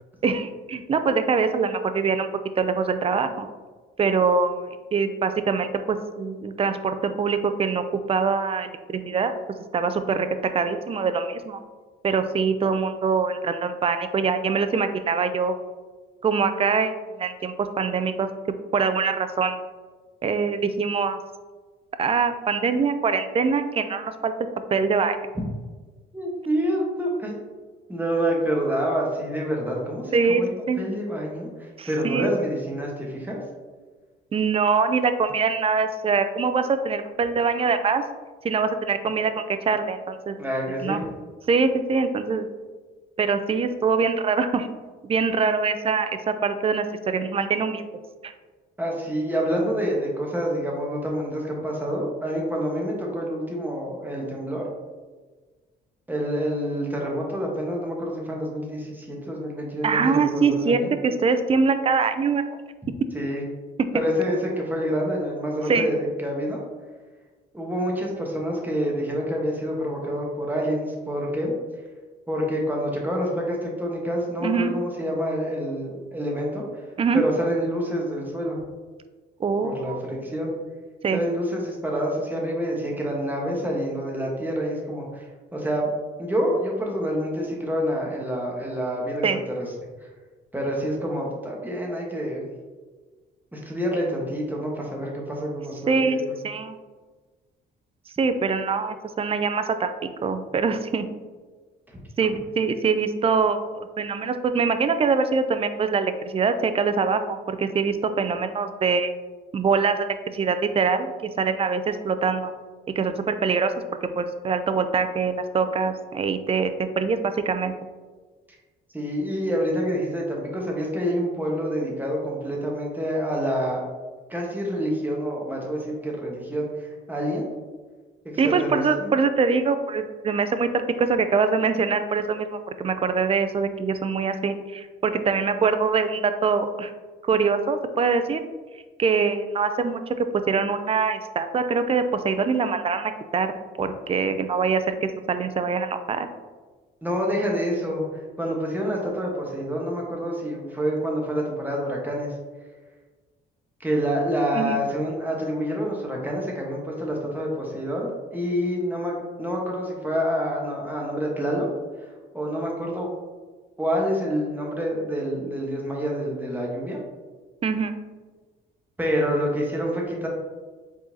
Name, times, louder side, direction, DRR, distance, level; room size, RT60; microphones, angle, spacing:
voice 1, 0.2-2.3 2.6-3.5 4.0-7.8 8.1-9.3 9.7-11.6 12.0-15.6 16.2-16.9 17.2-18.3 18.7-19.6 20.2-21.2 22.0-24.3 24.7-25.2 30.1-30.8 31.8-32.3 34.3-38.0 38.4-40.4 40.8-41.0 41.5-42.5 43.2-44.7 45.0-47.8 48.2-48.3 59.8-62.6 65.7-65.9 74.4-74.7 77.0-77.2 79.4-80.2 81.0-81.2 89.2-89.4 95.9-96.2 96.4-96.8 98.2-99.9 100.2-101.1 102.2-109.1 109.5-112.5 113.0-113.7 114.2-117.8 128.4-136.9 137.2-138.4 139.0-143.5 143.8-146.3 154.5-154.8 167.6-167.9, right 5 dB, 30° right, 10 dB, 0.4 m, -23 dB
voice 2, 26.1-27.4 27.9-30.5 30.8-33.4 40.4-41.0 48.8-54.6 56.1-60.9 63.1-63.4 63.9-66.6 67.5-71.5 72.3-76.8 77.1-78.6 79.6-80.6 81.1-85.3 85.5-85.9 86.2-89.2 89.6-89.7 90.0-90.1 90.5-92.5 93.5-96.2 118.5-118.6 118.9-123.9 124.3-127.5 128.2-129.1 144.3-144.4 147.0-152.3 153.8-161.7 162.0-163.1 163.8-167.0 169.0-170.3, equal, 10° right, -2 dB, 1.2 m, -27 dB
4.8 x 3.9 x 2.7 m, 1.4 s
cardioid pair, 90°, 20 cm